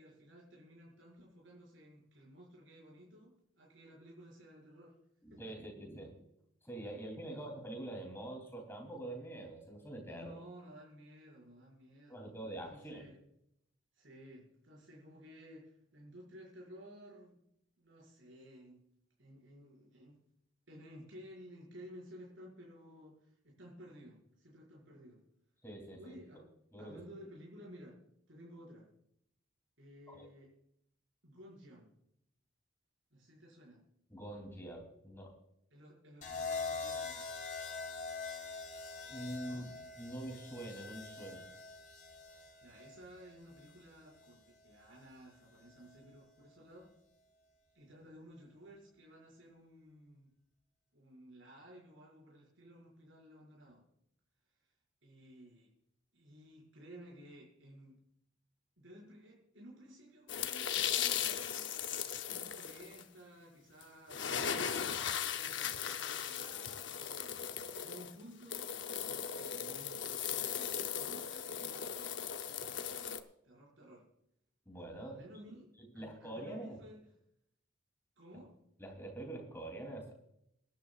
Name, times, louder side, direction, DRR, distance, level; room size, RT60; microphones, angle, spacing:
voice 1, 0.0-5.0 5.3-5.6 7.2-7.5 10.1-12.3 12.7-13.2 13.9-17.4 17.8-18.8 19.2-20.2 20.7-25.2 26.0-26.5 26.8-28.0 28.3-28.9 29.8-30.5 31.2-31.9 33.1-33.8 35.7-37.3 39.4-39.7 42.6-46.9 47.7-50.3 50.9-53.8 54.6-54.7 55.0-55.7 56.1-58.0 58.8-61.7 62.1-67.4 67.8-68.7 69.0-72.0 72.4-72.9 73.4-74.1 74.9-77.0 78.2-78.5, equal, 70° right, -3 dB, 5.9 m, -55 dB
voice 2, 5.2-6.1 6.6-10.4 12.1-13.1 25.6-26.2 26.7-27.0 30.1-30.3 34.1-35.3 39.1-39.6 40.0-41.5 74.6-75.2 75.9-76.8 78.8-80.1, right 1 dB, 10° left, 1 dB, 3.2 m, -45 dB
sound 1, 36.2-44.3 45.6-45.9, left 4 dB, 40° left, 4.0 m, -44 dB
sound 2, 60.3-63.0 63.8-63.9 64.1-73.2, left 8 dB, 60° left, 0.8 m, -38 dB
22.0 x 11.5 x 2.5 m, 0.76 s
head